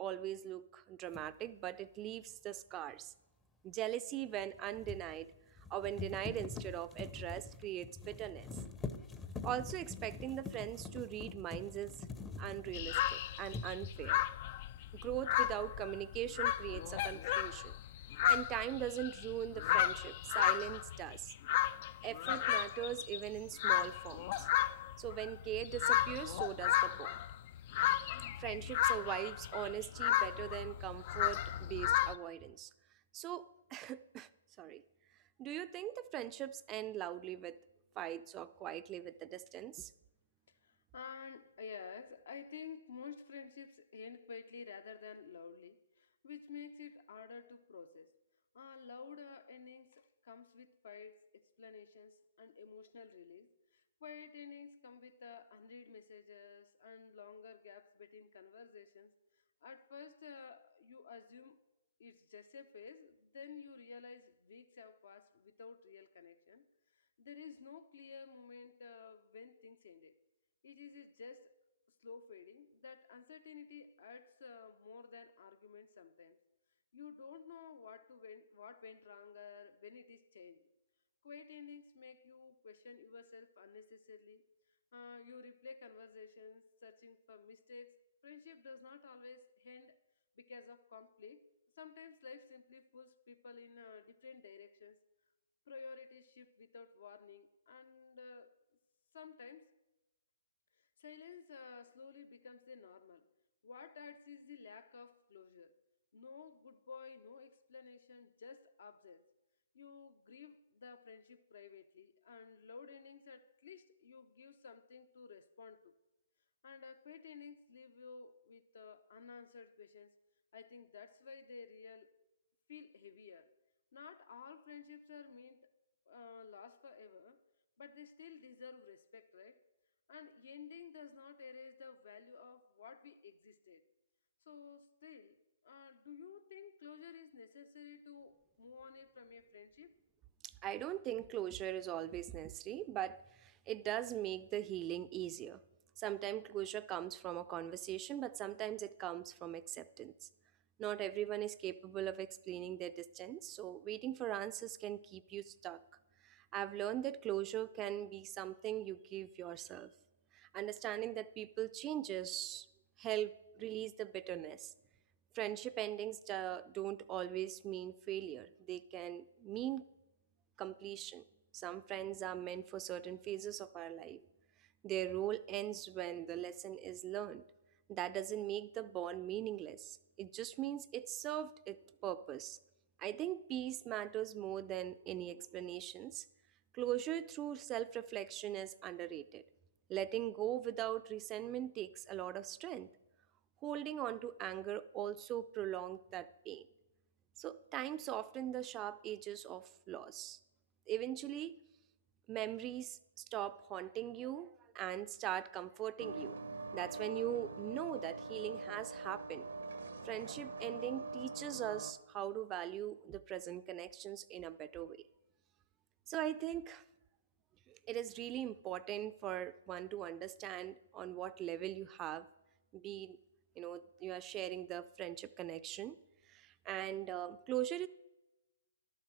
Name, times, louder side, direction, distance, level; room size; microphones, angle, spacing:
voice 1, 0.0-3.1 3.6-5.3 5.7-8.5 9.4-12.1 12.4-14.2 15.0-17.7 18.3-21.3 22.0-24.5 25.0-27.2 28.4-32.7 33.1-33.4 33.7-34.3 34.6-34.8 35.4-37.6 38.0-39.9 140.4-145.6 146.0-150.3 150.8-155.8 156.2-159.9 160.3-162.7 163.0-164.7 165.3-169.8 170.6-171.2 171.5-174.2 174.8-177.4 177.9-182.6 183.0-186.2 186.7-189.4 189.9-192.9 193.6-196.7 197.4-200.4 200.9-201.5 202.3-204.5 204.7-206.4 206.7-209.5 210.0-215.0 216.1-216.8 217.7-222.3 222.7-223.2 223.6-226.0 226.3-227.9, right 12 dB, 25° right, 0.5 m, -41 dB
sound 1, 1.1-1.3 4.4-13.1 13.5-14.3, left 4 dB, 15° left, 0.7 m, -45 dB
canada geese, 12.7-32.2, left 13 dB, 45° left, 0.3 m, -34 dB
voice 2, 40.5-48.1 48.5-59.1 59.6-61.6 62.0-66.7 66.9-70.1 70.6-71.5 72.0-76.4 76.9-80.7 81.2-84.4 84.9-87.9 88.2-90.0 90.4-91.4 91.8-95.0 95.7-98.5 99.1-99.7 100.7-103.3 103.6-105.7 106.1-109.2 109.7-115.9 116.6-120.1 120.5-122.1 122.7-123.5 123.9-125.7 126.1-127.4 127.8-129.6 130.1-133.8 134.5-135.4 135.6-139.9, left 6 dB, 60° left, 0.8 m, -53 dB
sound 2, 206.0-211.9, right 3 dB, 75° right, 0.9 m, -44 dB
12.0 x 7.5 x 6.2 m
figure-of-eight pair, 130°, 0 cm